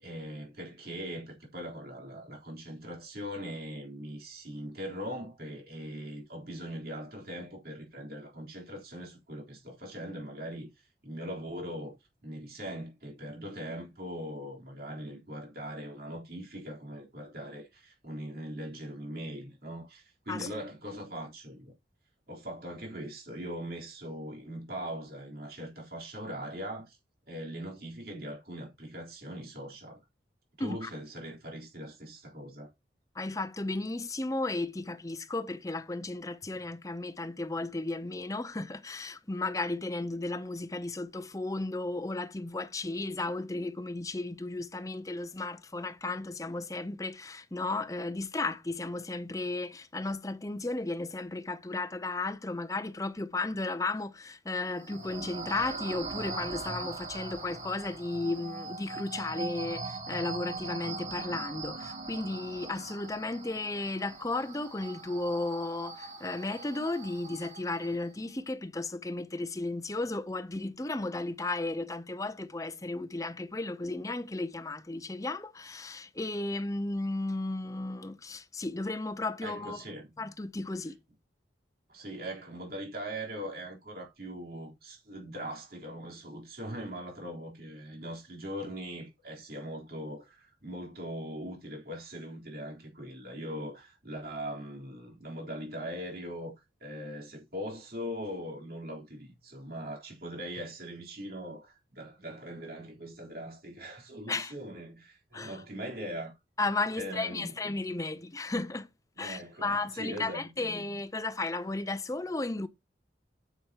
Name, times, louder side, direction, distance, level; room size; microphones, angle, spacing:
voice 1, 0.0-10.7 11.0-11.9 12.2-21.7 22.3-27.0 27.3-30.0 30.6-32.7 79.4-80.1 81.9-96.5 96.8-106.3 107.0-107.5 109.2-110.7, equal, 55° right, 3.9 m, -41 dB
voice 2, 30.6-30.9 33.1-79.8 80.2-81.0 104.3-104.5 105.3-105.6 106.6-108.9 109.2-112.7, left 2 dB, 20° left, 0.7 m, -34 dB
sound 1, 54.7-68.1, right 3 dB, 40° right, 3.3 m, -41 dB
10.0 x 8.2 x 3.0 m
head